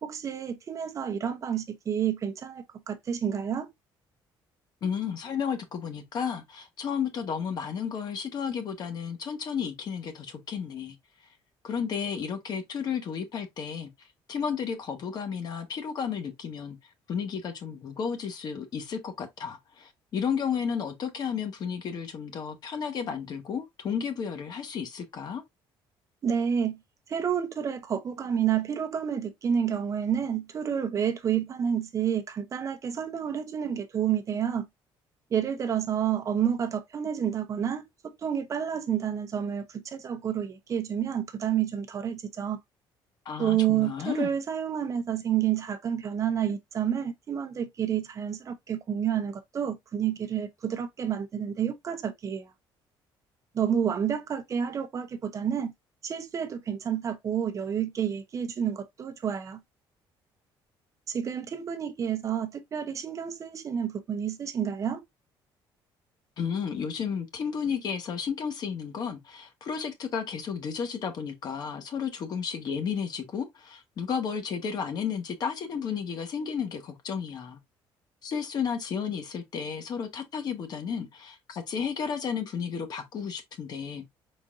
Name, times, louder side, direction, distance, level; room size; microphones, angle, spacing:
voice 1, 0.0-3.7 26.2-26.8 27.1-34.7 35.3-42.6 43.4-52.5 53.5-55.7 56.0-59.6 61.1-65.0, right 8 dB, 35° right, 0.7 m, -29 dB
voice 2, 4.8-11.0 11.6-13.9 14.3-16.8 17.1-25.4 43.2-44.3 66.4-77.6 78.2-84.1, left 7 dB, 50° left, 1.3 m, -33 dB
5.1 x 3.9 x 2.4 m
cardioid pair, 145°, 9 cm